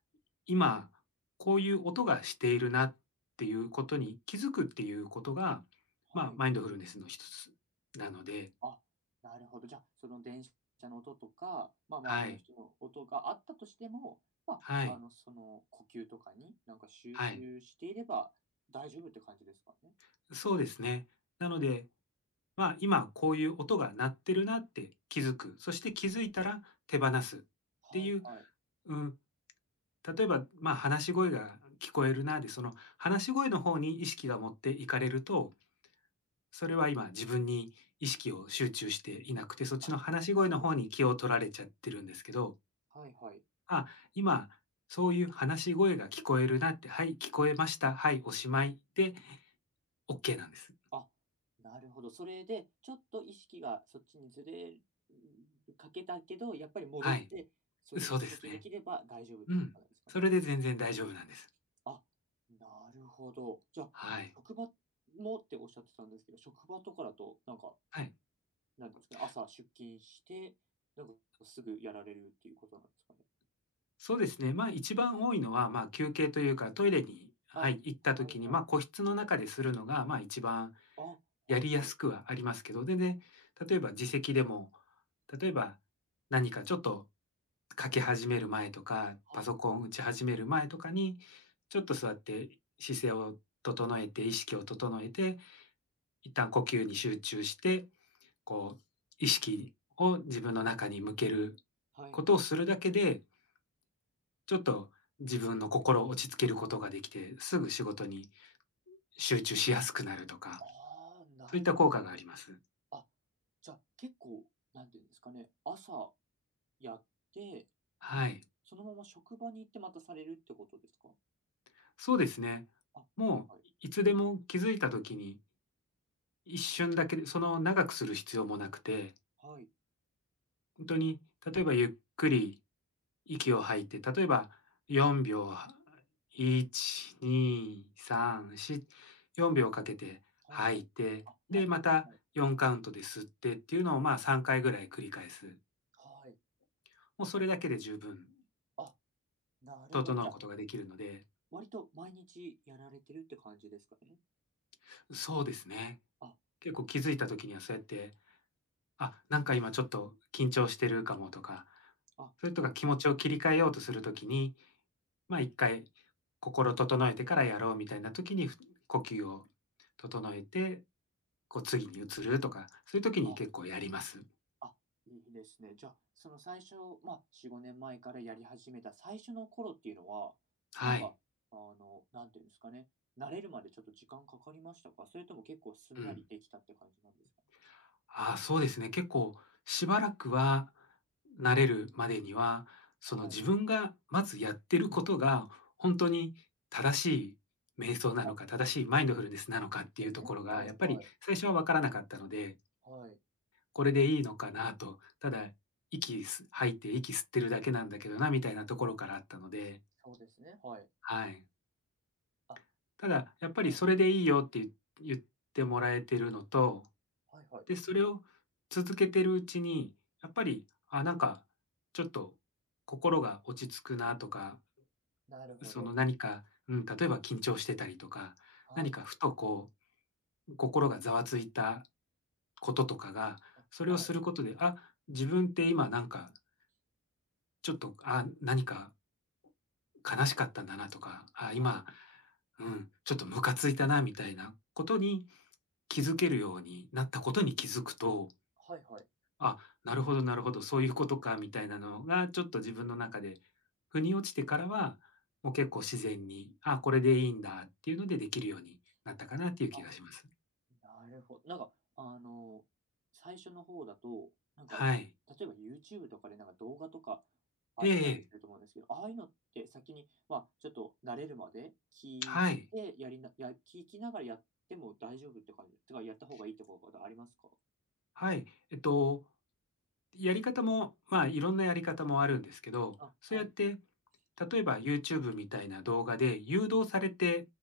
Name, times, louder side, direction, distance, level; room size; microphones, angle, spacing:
voice 1, 0.5-0.9 1.4-2.9 3.4-5.6 6.1-7.5 7.9-8.5 12.1-12.3 14.7-14.9 17.1-17.4 20.3-21.0 21.4-21.8 22.6-26.6 26.9-27.4 27.9-28.2 28.9-29.1 30.0-35.5 36.5-37.7 38.0-42.5 43.7-44.5 44.9-49.4 50.2-50.7 57.0-57.2 57.9-58.6 59.5-59.7 60.1-61.4 64.0-64.2 67.9-68.1 74.0-77.3 77.6-77.7 78.0-80.7 81.5-83.2 83.6-84.7 85.3-85.7 86.3-87.0 87.8-91.4 91.7-92.5 92.8-93.3 93.6-95.6 96.4-97.8 98.5-98.7 99.2-99.7 100.0-101.6 102.1-103.2 104.5-104.9 105.2-108.2 108.9-110.6 111.5-112.6 118.0-118.4 122.0-122.6 123.2-123.4 123.9-125.4 126.5-129.1 130.8-131.2 131.5-131.9 132.2-132.5 133.3-134.5 134.9-135.8 136.3-140.2 140.5-141.2 141.5-142.0 142.3-145.5 147.2-148.3 149.9-151.2 154.9-155.9 156.7-158.1 159.0-161.6 162.4-164.5 165.3-165.8 166.4-168.5 168.9-169.4 170.1-170.8 171.5-174.2 180.7-181.0 186.0-186.2 188.1-189.3 189.7-190.6 191.3-196.3 196.7-197.3 197.8-198.3 198.6-201.0 201.2-202.5 203.7-204.9 205.2-205.5 205.9-209.8 211.0-211.4 213.0-214.7 215.0-215.2 215.5-216.8 217.7-218.2 218.7-219.9 220.4-220.6 220.9-221.4 221.9-222.3 222.9-224.6 225.6-226.4 226.7-228.3 228.8-229.6 230.5-231.8 232.6-234.8 235.1-236.3 237.6-238.9 240.0-242.1 242.6-245.2 245.9-248.3 249.4-253.3 253.9-254.9 255.4-258.8 259.1-260.0 264.7-265.0 267.8-268.2 272.2-272.6 278.2-278.4 278.8-279.2 280.1-282.9 283.3-283.8 284.4-287.4, left 3 dB, 85° left, 0.9 m, -32 dB
voice 2, 9.2-10.5 10.8-14.2 14.5-14.6 14.9-18.3 18.7-19.5 19.8-19.9 27.8-28.4 39.8-40.0 40.3-40.4 42.9-43.4 50.9-51.1 51.6-54.8 55.1-55.5 55.8-57.4 57.9-59.5 59.7-60.2 61.9-62.0 62.5-63.9 64.3-64.7 65.1-67.7 68.8-70.5 71.0-72.9 77.5-77.7 78.2-78.6 81.0-81.2 81.5-81.9 89.3-89.5 101.9-102.4 110.6-111.8 112.9-113.0 113.6-114.4 114.7-116.1 116.8-117.0 117.3-117.6 118.7-120.7 121.0-121.1 122.9-123.6 129.4-129.7 140.4-140.8 141.5-141.7 142.1-142.2 146.0-146.4 148.8-148.9 149.6-150.3 151.5-154.2 156.2-156.3 162.2-162.9 173.2-173.4 174.6-174.7 175.1-180.3 180.9-181.1 181.5-182.8 183.2-187.2 193.1-193.4 198.2-198.3 198.9-199.1 200.0-201.1 202.8-203.2 209.6-209.7 210.0-210.9 212.5-212.6 213.6-213.8 217.3-217.6 225.3-226.0 228.6-228.9 233.9-234.1 241.5-241.8 248.6-249.0 259.7-259.9 260.7-261.7 262.0-262.6 263.1-264.3 264.6-264.8 265.4-267.2 267.8-267.9 268.4-269.3 269.5-270.0 270.3-272.4 272.7-274.4 274.7-277.3 283.0-283.5, right 4 dB, 35° right, 0.7 m, -46 dB
3.2 x 2.7 x 4.0 m
head